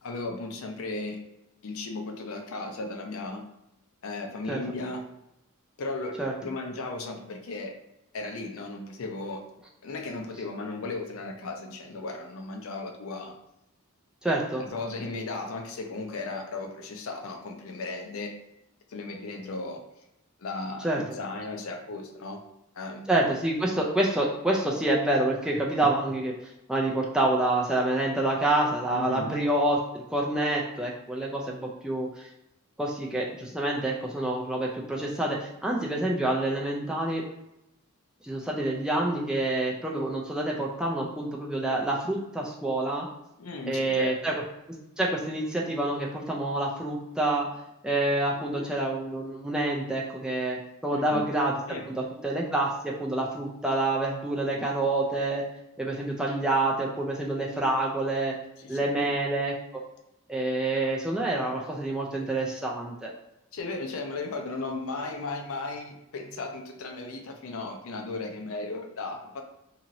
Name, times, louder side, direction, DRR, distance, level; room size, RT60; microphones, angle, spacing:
voice 1, 0.0-1.2 1.6-3.4 4.0-5.0 5.8-7.7 8.1-9.4 9.8-13.3 14.6-18.3 18.9-19.8 20.4-22.4 22.7-23.1 28.9-29.3 43.4-44.3 48.3-48.6 50.9-51.2 51.7-51.9 58.6-59.1 63.5-69.4, left 3 dB, 70° left, 3 dB, 0.5 m, -36 dB
voice 2, 14.2-14.7 20.8-21.0 23.1-32.3 32.8-37.2 38.2-43.1 43.7-44.3 45.0-47.5 47.8-51.5 51.9-55.4 55.8-58.3 58.7-59.6 60.3-63.1, right 2 dB, 5° right, -3 dB, 0.3 m, -27 dB
2.9 x 2.8 x 2.6 m, 0.86 s
head